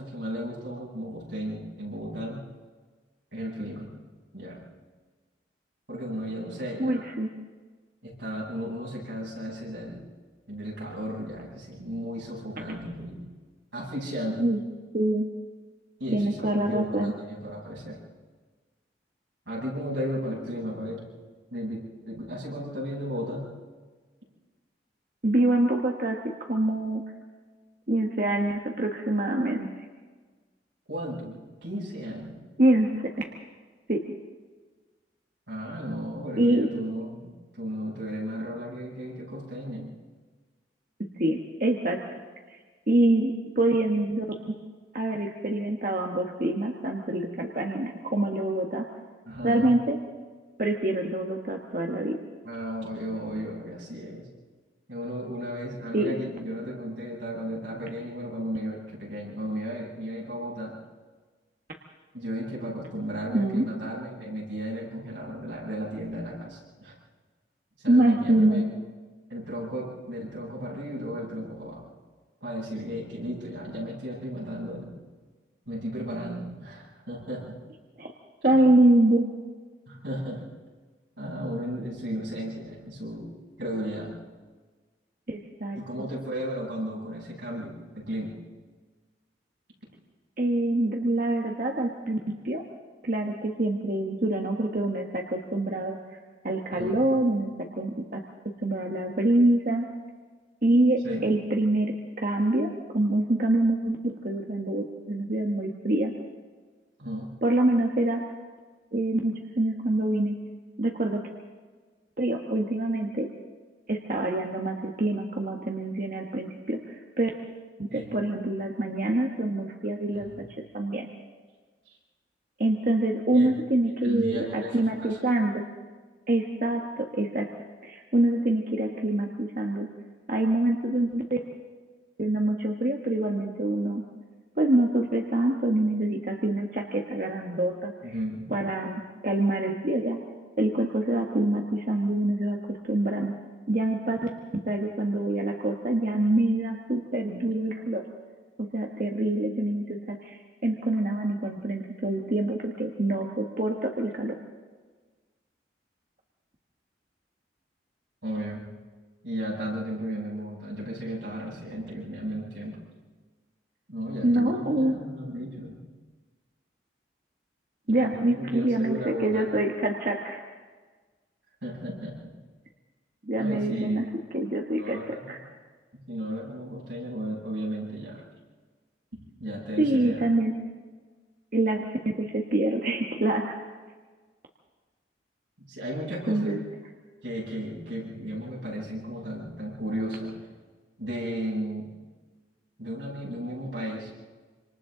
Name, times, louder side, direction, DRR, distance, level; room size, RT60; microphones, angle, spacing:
voice 1, 0.0-2.4 3.3-3.9 4.3-4.6 5.9-7.1 8.0-10.0 10.5-13.2 13.7-14.5 16.0-18.0 19.5-21.0 21.5-23.5 30.9-32.4 35.5-39.9 49.2-49.7 52.4-54.2 54.9-60.8 62.1-66.9 67.8-68.6 69.3-71.8 72.4-74.9 75.7-77.6 78.4-78.7 79.9-80.4 81.2-83.3 83.6-84.1 85.7-88.4 96.7-97.0 101.0-101.3 107.0-107.3 117.9-118.1 120.1-120.4 121.9-122.0 123.3-123.5 124.0-125.2 138.0-138.5 158.2-158.6 159.2-162.8 163.9-165.8 167.9-169.5 171.6-172.3 173.3-174.0 174.8-175.4 176.1-178.2 179.4-180.3 185.7-186.5 187.2-190.3 191.0-191.9 192.8-194.1, equal, 90° right, -4 dB, 7.9 m, -34 dB
voice 2, 6.8-7.3 14.4-14.6 14.9-15.3 16.1-17.1 25.2-27.0 27.9-29.7 32.6-33.0 33.9-34.0 36.4-36.7 41.2-42.0 42.9-44.5 44.9-48.8 49.4-50.0 50.6-52.2 55.9-56.2 63.3-63.7 67.9-68.6 78.0-78.1 78.4-79.3 85.3-85.8 90.4-92.2 92.4-92.6 93.0-96.0 96.4-97.5 97.8-98.2 98.6-99.9 100.6-104.0 104.2-106.1 107.4-108.2 108.9-110.4 110.8-111.2 112.2-113.3 113.9-117.3 117.9-120.4 120.7-121.1 122.6-125.6 126.3-127.5 127.8-129.9 130.3-131.4 132.2-134.0 134.6-137.9 138.5-140.2 140.6-142.6 142.8-143.3 143.7-144.2 144.6-148.0 148.6-154.3 164.2-164.9 167.9-170.4 173.3-174.0 174.3-175.0 175.3-175.4 179.8-180.5 181.5-181.8 182.1-183.6 186.3-186.6, right 1 dB, 50° right, 1 dB, 1.4 m, -25 dB
27.0 x 26.5 x 4.0 m, 1.4 s
head